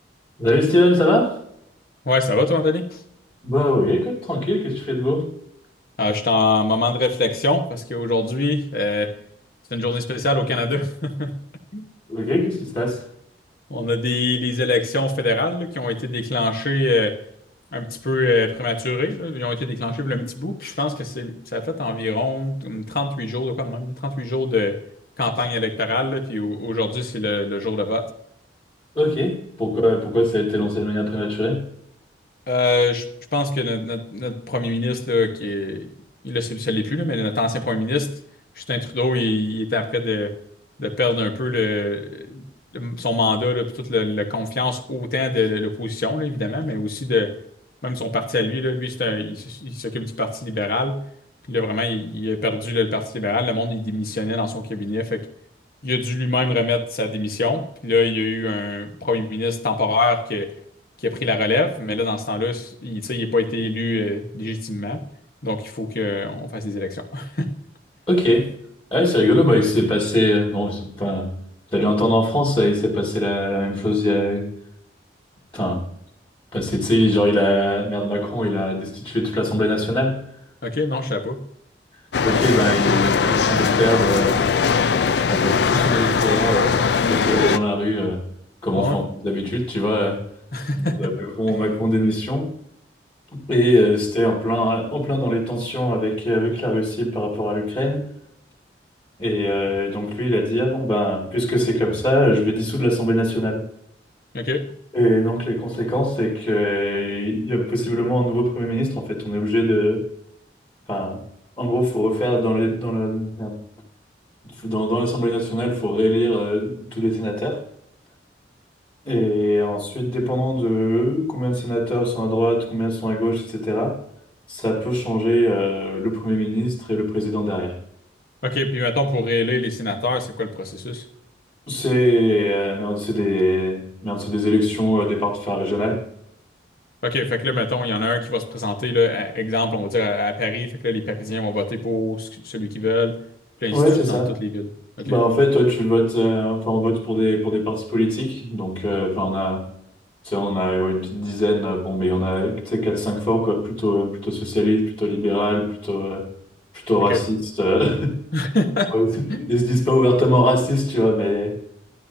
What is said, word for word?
Salut Steven, ça va? Ouais, ça va toi, Anthony? Bah oui, écoute, tranquille, qu'est-ce que tu fais de beau? Euh, je suis en moment de réflexion parce qu'aujourd'hui, euh, c'est une journée spéciale au Canada. Ok, qu'est-ce qui se passe? On a des, les élections fédérales là, qui ont été déclenchées euh, un petit peu euh, prématurées. Là. Ils ont été déclenchées pour un petit bout. Puis je pense que c'est, ça a fait environ comme trente-huit jours, de quoi de même, trente-huit jours de campagne électorale. Là, puis au- aujourd'hui, c'est le, le jour de vote. Ok, pourquoi, pourquoi ça a été lancé de manière prématurée? Euh, je, je pense que notre, notre- notre premier ministre, là, qui est, il ne se l'est plus, là, mais notre ancien premier ministre, Justin Trudeau, il, il était après de, de perdre un peu le, le- son mandat, là, puis toute la, la confiance autant de, de l'opposition, là, évidemment, mais aussi de même son parti à lui. Là. Lui, c'est un- il, s- il s'occupe du Parti libéral. Puis là, vraiment, il, il a perdu là, le Parti libéral. Le monde, il démissionnait dans son cabinet. Fait que il a dû lui-même remettre sa démission. Puis là, il y a eu un premier ministre temporaire qui, qui a pris la relève. Mais là, dans ce temps-là, il, tu sais, il n'a pas été élu euh, légitimement. Donc, il faut qu'on fasse des élections. Ok, ouais, c'est rigolo, bah, il s'est passé, bon, c'est pas, t'as dû entendre en France, ça, il s'est passé la, la même chose il y a, enfin, passé, tu sais, genre il a, merde, Macron, il a destitué toute l'Assemblée nationale. OK, non, je ne savais pas. Ok, bah, il, il vient de perdre, euh, un peu tous ses électeurs, euh, qui étaient dans la rue, euh, comme Ah ouais? enfant, d'habitude, tu vois, euh, Macron, Macron démission. Et euh, c'était en plein, en plein dans les tensions avec, avec la Russie par rapport à l'Ukraine. Et euh, donc lui, il a dit, ah bon, ben, puisque c'est comme ça, je vais dissoudre l'Assemblée nationale. OK. Et donc les conséquences, c'est qu'il y a possiblement un nouveau Premier ministre. En fait, on est obligé de... Enfin, en gros, il faut refaire dans les, dans le, dans, dans l'Assemblée nationale, il faut réélire euh, tous les sénateurs. Et ensuite, dépendant de combien de sénateurs sont à droite, combien sont à gauche, et cetera, ça peut changer euh, le Premier ministre et le président derrière. OK, puis mettons, pour réélire les sénateurs, c'est quoi le processus? C'est euh, merde, c'est des, merde, c'est des élections euh, des partis régionales. OK, fait que là, mettons, il y en a un qui va se présenter, là, à- exemple, on va dire à, à Paris, fait que là, les Parisiens vont voter pour ce- celui qu'ils veulent, puis ainsi de Ouais, c'est suite dans toutes ça. les villes. OK. Bah, en fait, toi, tu votes, euh, enfin, on vote pour des, pour des partis politiques. Donc, euh, enfin, on a, tu sais, on a ouais, une petite dizaine, euh, bon, mais on a, tu sais, quatre cinq forts, quoi, plutôt, plutôt socialiste, plutôt libéral, plutôt, euh, plutôt OK. raciste. euh. Ouais, ils se disent pas ouvertement racistes, tu vois, mais.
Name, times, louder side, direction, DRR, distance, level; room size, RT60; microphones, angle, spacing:
voice 1, 0.4-1.4 3.4-5.3 12.1-13.0 29.0-31.6 68.1-68.5 68.9-71.3 71.7-74.5 75.5-75.9 76.5-80.2 82.2-84.4 85.3-88.2 88.6-90.2 90.8-92.5 93.3-98.0 99.2-103.7 104.9-110.1 110.9-111.2 111.6-113.6 114.6-117.6 119.0-124.0 124.5-127.8 131.7-136.0 143.7-144.4 145.0-149.7 150.2-156.3 156.7-158.2 158.9-161.6, left 1 dB, 30° left, -2 dB, 2.2 m, -21 dB
voice 2, 2.0-3.0 6.0-9.1 9.7-11.3 11.7-11.8 13.7-17.2 17.7-24.8 25.2-28.1 32.5-33.0 33.3-35.9 36.2-38.1 38.6-40.3 40.8-42.4 42.7-47.3 47.8-51.0 51.5-55.2 55.8-60.5 61.0-65.0 65.4-67.5 80.6-81.4 88.7-89.0 90.5-91.1 104.3-104.6 128.4-131.0 137.0-143.2 143.6-144.7 145.0-145.2 157.0-157.2 158.3-158.9 159.3-159.5, left 2 dB, 55° left, 6 dB, 1.2 m, -24 dB
sound 1, 82.1-87.6, left 5 dB, 70° left, 0.4 m, -20 dB
12.5 x 11.5 x 2.7 m, 0.71 s
head